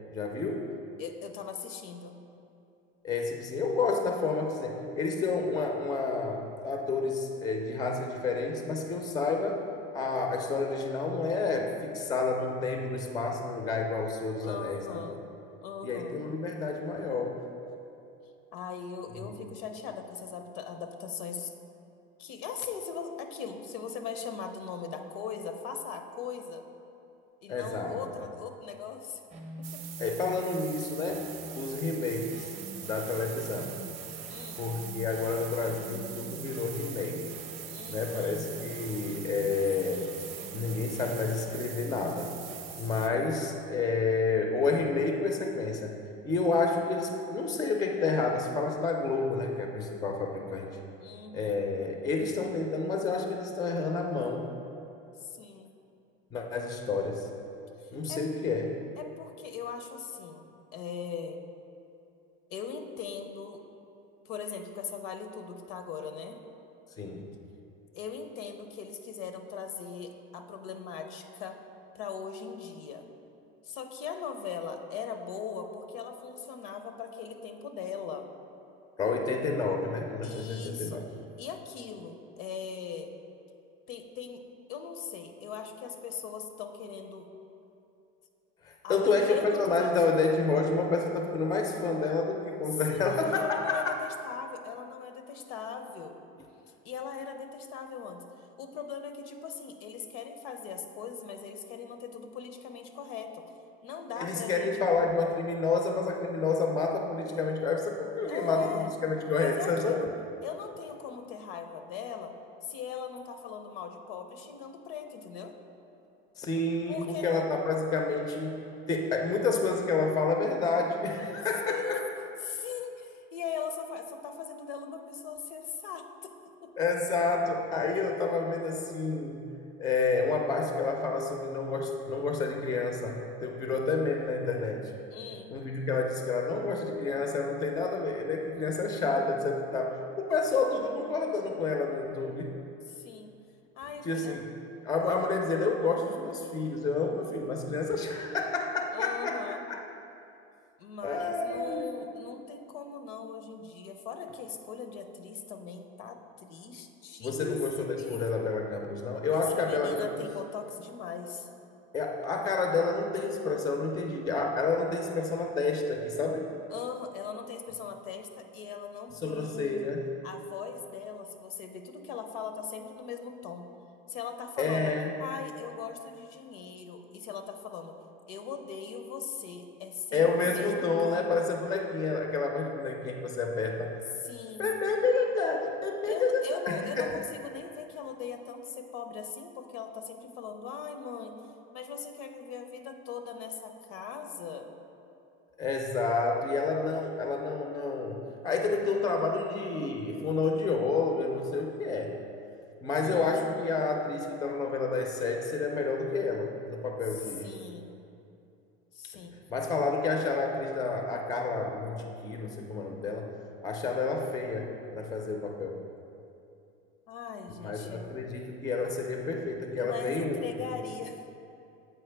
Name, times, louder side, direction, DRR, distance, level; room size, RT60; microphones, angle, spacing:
voice 1, 0.1-0.7 3.0-9.6 9.9-15.0 15.8-17.4 19.2-19.3 27.5-28.0 30.0-31.3 31.6-32.5 32.8-33.7 34.6-37.2 37.9-40.1 40.5-42.3 42.8-45.9 46.2-50.7 51.3-54.5 56.3-57.3 57.9-58.7 67.0-67.3 79.0-81.0 88.6-93.9 104.2-110.0 116.4-122.0 126.8-129.4 129.8-134.9 135.5-142.5 144.0-144.4 144.8-149.4 149.7-149.8 151.0-151.9 157.2-160.1 161.9-166.5 169.2-170.1 174.6-175.2 180.1-183.9 184.6-187.1 195.6-202.1 202.8-207.5 209.5-213.3 213.6-215.8 217.6-220.4, left 4 dB, 15° left, 3 dB, 0.4 m, -29 dB
voice 2, 1.0-2.2 14.4-15.2 15.6-16.2 18.5-21.5 22.2-26.6 27.4-29.2 29.7-29.8 34.3-34.7 37.7-38.4 39.8-40.5 42.7-43.2 51.0-51.6 55.2-55.7 57.8-58.2 59.0-61.4 62.5-63.6 64.2-66.4 67.9-71.6 71.9-73.0 73.6-78.3 80.2-81.0 81.4-83.1 83.9-84.4 84.7-87.3 88.8-89.9 92.7-96.2 96.8-103.4 103.8-104.7 108.3-108.9 109.4-110.1 110.4-112.3 112.6-115.5 116.9-117.4 121.6-122.0 122.4-126.3 126.6-126.7 135.1-135.5 142.9-143.3 143.8-144.5 148.9-149.6 150.8-158.3 159.3-161.5 166.7-169.8 170.2-173.7 174.1-177.9 178.3-181.3 184.2-184.7 186.0-191.4 191.7-194.7 203.0-203.8 207.1-207.9 208.9-209.3 217.1-218.1 219.8-221.2, left 7 dB, 75° left, 6 dB, 0.6 m, -40 dB
sound 1, 29.3-43.1, right 2 dB, 25° right, 0.7 m, -46 dB
sound 2, 29.6-43.1, right 11 dB, 90° right, 0.5 m, -43 dB
7.6 x 4.3 x 3.3 m, 2.6 s
supercardioid pair, 130°, 29 cm